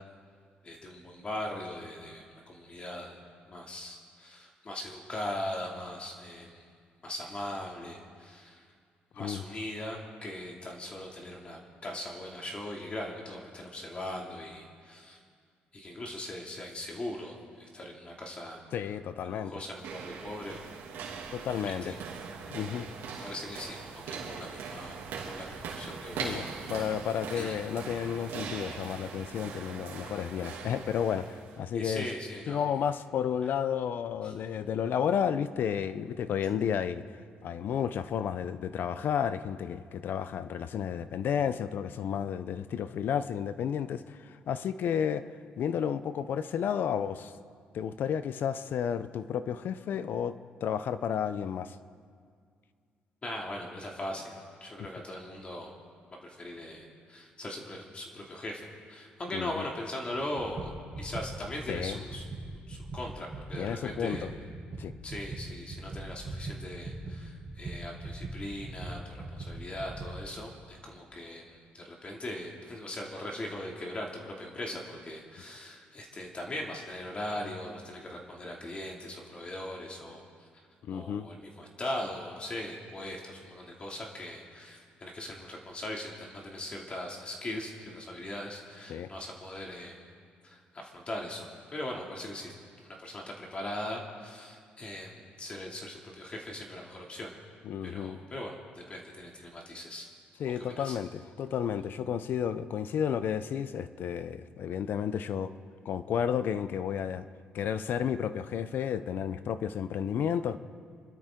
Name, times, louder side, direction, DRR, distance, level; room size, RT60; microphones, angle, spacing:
voice 1, 0.6-3.2 3.5-6.6 7.0-8.7 9.1-15.2 15.7-18.6 19.2-20.6 21.6-22.0 22.4-25.0 25.3-26.9 27.3-27.6 31.7-32.6 34.2-34.3 53.2-54.3 54.6-55.7 56.2-62.2 62.7-64.3 65.0-80.6 80.9-90.0 90.4-92.5 92.8-97.3 97.8-100.1 100.6-101.0, left 1 dB, 30° left, 0 dB, 2.6 m, -40 dB
voice 2, 18.7-19.5 21.3-21.9 22.5-22.9 26.2-32.1 32.5-37.0 37.4-45.3 45.6-47.3 47.7-51.7 59.3-59.5 61.7-62.0 63.6-64.3 64.8-64.9 80.9-81.3 88.9-89.1 97.7-98.2 100.4-105.5 105.8-107.3 107.5-110.6, left 8 dB, 65° left, 13 dB, 0.6 m, -32 dB
sound 1, 19.6-31.6, right 5 dB, 90° right, 2.8 m, -41 dB
sound 2, 60.1-70.3, right 2 dB, 40° right, 2.8 m, -40 dB
28.5 x 12.5 x 3.8 m, 2.1 s
cardioid pair, 100°, 4 cm